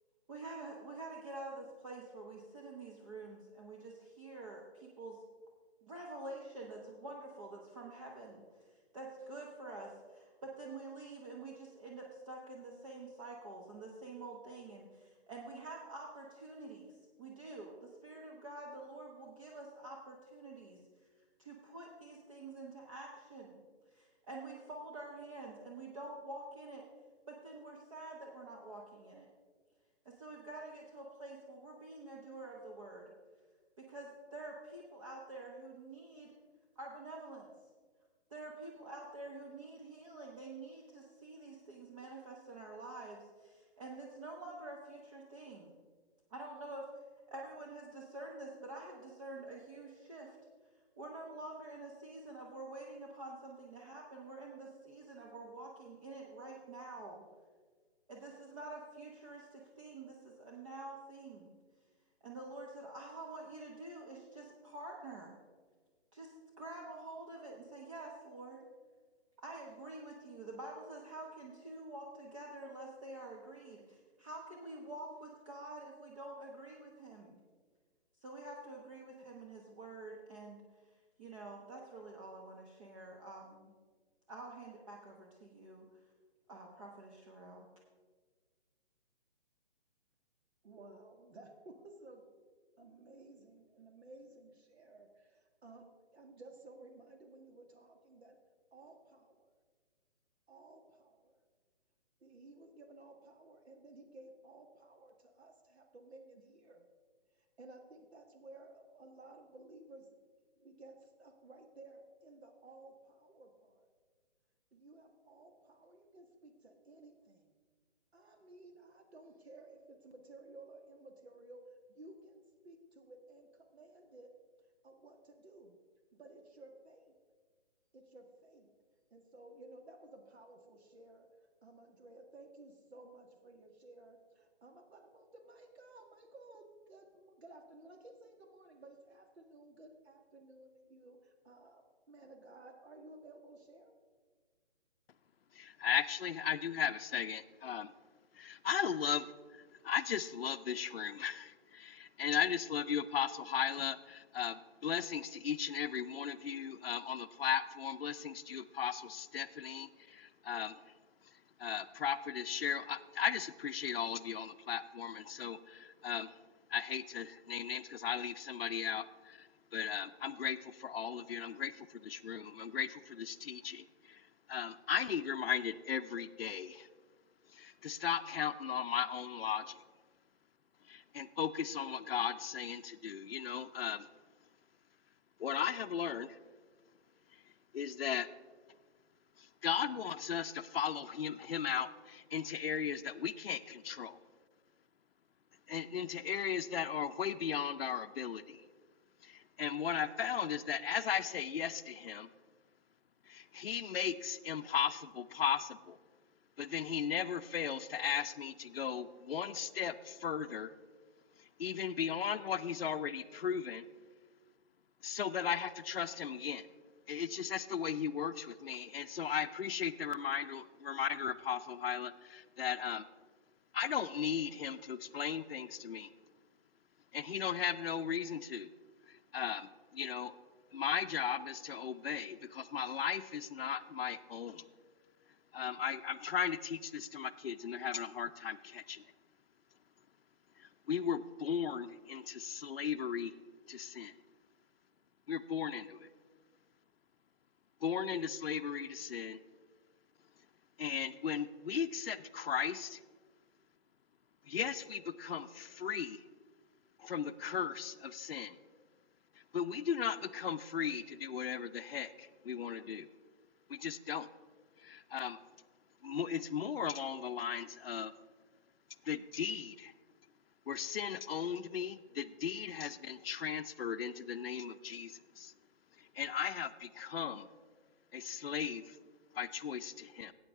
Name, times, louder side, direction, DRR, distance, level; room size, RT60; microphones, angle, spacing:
voice 1, 0.3-5.2 5.8-20.8 21.4-23.6 23.9-26.8 27.2-29.3 30.0-33.1 33.8-36.4 36.7-37.5 38.3-45.8 46.3-46.9 47.3-50.4 51.0-57.2 58.1-61.6 62.2-65.4 66.1-68.7 69.4-77.4 78.2-80.6 81.2-83.7 84.3-85.9 86.5-87.7, right 2 dB, 30° right, -2 dB, 1.1 m, -48 dB
voice 2, 90.6-92.3 92.8-98.4 98.7-99.5 100.5-101.3 102.2-106.9 107.3-110.1 110.6-113.9 114.7-117.5 118.1-124.3 124.8-125.8 126.1-127.1 127.9-128.7 129.1-131.3 131.6-143.9, right 2 dB, 70° right, 4 dB, 1.8 m, -56 dB
voice 3, 145.5-147.9 148.3-160.8 161.6-166.3 166.7-176.9 177.5-179.8 180.9-184.1 185.4-186.4 187.7-188.3 189.4-194.2 195.7-198.6 199.2-202.3 203.3-206.0 206.6-210.7 211.4-213.8 215.0-216.7 217.1-223.0 223.7-226.1 227.1-228.7 229.1-230.3 230.7-234.7 235.5-239.0 240.6-243.3 243.7-244.2 245.3-246.1 247.8-249.4 250.8-253.0 254.5-256.2 257.0-258.6 259.5-263.1 263.7-264.3 264.8-265.4 266.0-268.1 269.0-269.9 270.7-275.5 276.0-277.5 278.1-279.0 279.3-280.3, left 8 dB, 60° left, 10 dB, 0.6 m, -36 dB
14.5 x 8.6 x 3.6 m, 1.5 s
hypercardioid pair, 165°, 33 cm